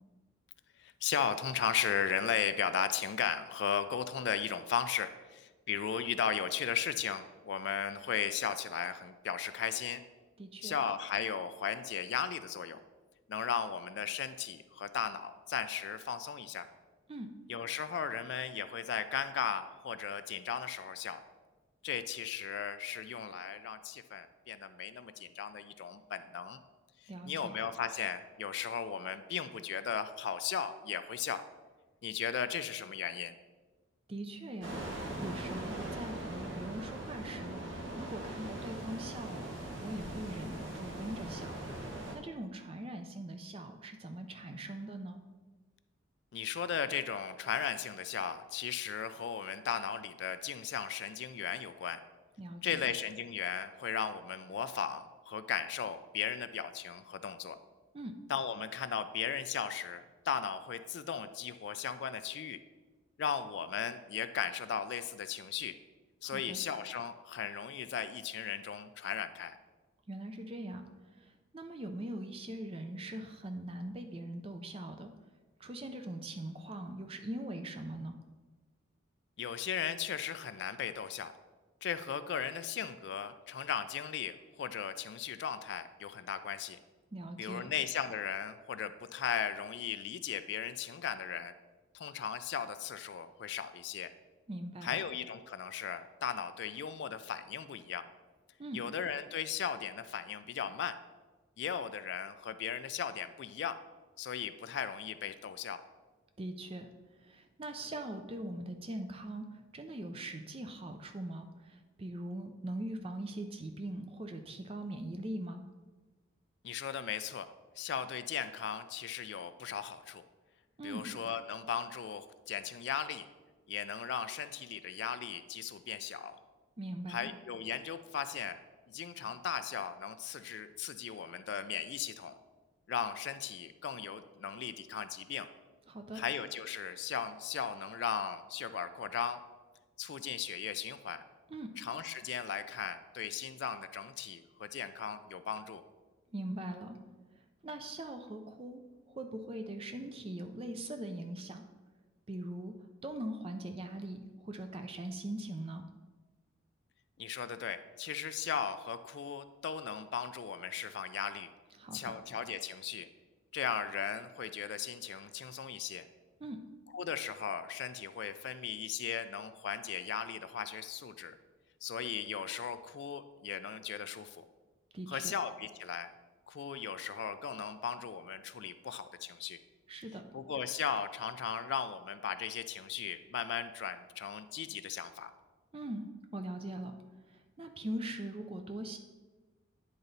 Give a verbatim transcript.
笑通常是人类表达情感和沟通的一种方式，比如遇到有趣的事情，我们会笑起来，很表示开心。的确，笑还有缓解压力的作用，能让我们的身体和大脑暂时放松一下。嗯，有时候人们也会在尴尬或者紧张的时候笑，这其实是用来让气氛变得没那么紧张的一种本能。你有了解。没有发现，有时候我们并不觉得好笑也会笑？你觉得这是什么原因？的确呀，有时候在和别人说话时，如果看到对方笑了，我也会忍不住跟着笑。那这种传染性的笑是怎么产生的呢？你说的这种传染性的笑，其实和我们大脑里的镜像神经元有关。了解。这类神经元会让我们模仿和感受别人的表情和动作。嗯，当我们看到别人笑时，大脑会自动激活相关的区域，让我们也感受到类似的情绪，所以好的，笑声很容易在一群人中传染开。原来是这样。那么有没有一些人是很难被别人逗笑的？出现这种情况又是因为什么呢？有些人确实很难被逗笑，这和个人的性格、成长经历或者情绪状态有很大关系。比如了解。内向的人或者不太容易理解别人情感的人，通常笑的次数会少一些。明白。还有一种可能是大脑对幽默的反应不一样，有的嗯，人对笑点的反应比较慢，也有的人和别人的笑点不一样，所以不太容易被逗笑。的确。那笑对我们的健康真的有实际好处吗？比如能预防一些疾病或者提高免疫力吗？你说的没错，笑对健康其实有不少好处，比如嗯，说能帮助减轻压力，也能让身体里的压力激素变小。明白。还有研究发现，经常大笑能刺激刺激我们的免疫系统，让身体更有能力抵抗疾病。好的。还有就是笑笑能让血管扩张，促进血液循环，嗯，长时间来看对心脏的整体和健康有帮助。明白了。那笑和哭会不会对身体有类似的影响？比如都能缓解压力或者改善心情呢？你说的对，其实笑和哭都能帮助我们释放压力，好的。调调节情绪，这样人会觉得心情轻松一些。嗯，哭的时候，身体会分泌一些能缓解压力的化学素质，所以有时候哭也能觉得舒服。的确。和笑比起来，哭有时候更能帮助我们处理不好的情绪。是的。不过，笑常常让我们把这些情绪慢慢转成积极的想法。嗯，我了解了。那平时如果多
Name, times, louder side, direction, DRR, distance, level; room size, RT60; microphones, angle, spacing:
voice 1, 0.8-10.0 10.6-12.8 13.3-16.7 17.5-21.2 21.8-26.6 27.0-31.4 32.0-33.4 46.3-52.0 52.6-57.6 58.3-62.6 63.2-65.8 66.2-69.6 79.4-81.3 81.8-86.8 87.4-91.5 91.9-94.1 94.8-98.1 98.7-101.0 101.6-103.8 104.2-105.8 116.6-117.5 117.8-120.2 120.8-123.3 123.7-126.4 127.1-128.6 128.9-132.4 132.9-135.5 136.1-139.4 140.0-141.2 141.8-145.8 157.2-161.5 161.9-163.1 163.5-166.1 166.9-171.3 171.8-174.4 175.1-176.1 176.5-179.6 180.3-185.3, left 8 dB, 60° left, 12 dB, 0.3 m, -36 dB
voice 2, 10.4-10.8 17.1-17.3 27.1-27.5 34.1-39.5 39.8-41.6 42.1-45.2 52.4-52.9 57.9-58.2 66.2-66.6 70.1-70.9 71.2-75.1 75.6-78.2 87.1-87.7 94.5-95.0 98.6-98.8 106.4-106.9 107.2-109.5 109.7-115.6 120.8-121.1 126.8-127.3 135.9-136.2 141.5-141.7 146.3-147.0 147.6-148.8 149.1-151.6 152.3-152.7 153.0-155.8 161.8-162.2 166.4-166.6 174.9-175.3 179.9-180.2 185.7-187.0 187.3-189.0, right 1 dB, 30° right, 6 dB, 0.5 m, -41 dB
sound 1, 34.6-42.2, right 1 dB, 70° right, 1.1 m, -41 dB
9.7 x 4.0 x 3.9 m, 1.3 s
head